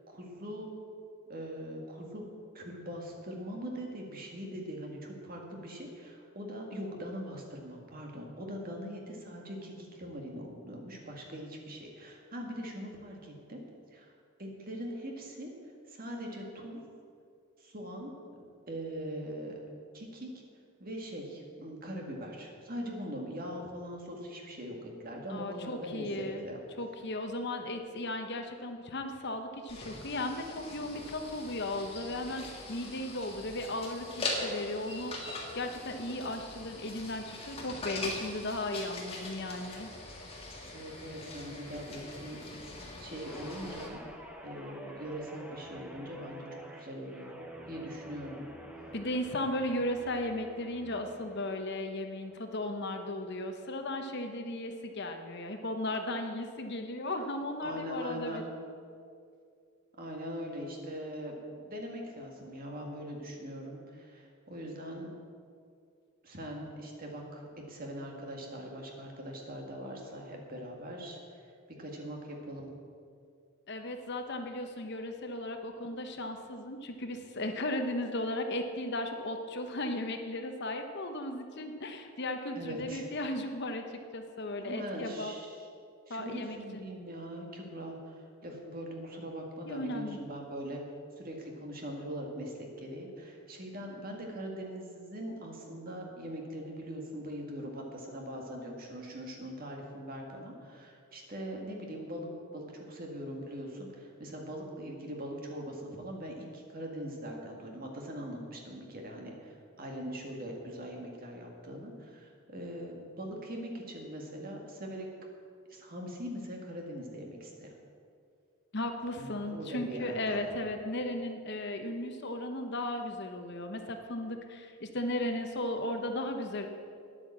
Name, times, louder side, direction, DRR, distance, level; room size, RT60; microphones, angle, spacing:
voice 1, 0.1-0.7 1.3-2.3 2.5-13.6 13.9-14.1 14.4-16.8 17.6-19.6 19.9-20.3 20.8-26.6 40.7-42.4 43.0-44.0 44.4-47.3 47.7-48.4 57.6-58.5 60.0-65.1 66.2-71.5 71.8-72.7 82.6-83.1 84.6-85.7 86.1-90.8 91.2-102.3 102.5-115.1 115.7-117.7 119.2-120.4, equal, 40° right, 1 dB, 1.9 m, -41 dB
voice 2, 25.3-26.4 26.8-39.9 48.9-58.4 73.7-85.3 86.1-86.6 89.7-90.2 118.7-126.7, left 1 dB, 50° left, 5 dB, 1.0 m, -36 dB
sound 1, 29.7-43.9, left 2 dB, 25° left, 1.8 m, -42 dB
Guitar, 43.2-51.8 52.2-52.5, right 1 dB, 5° right, 0.9 m, -48 dB
9.8 x 8.8 x 7.4 m, 2.3 s
head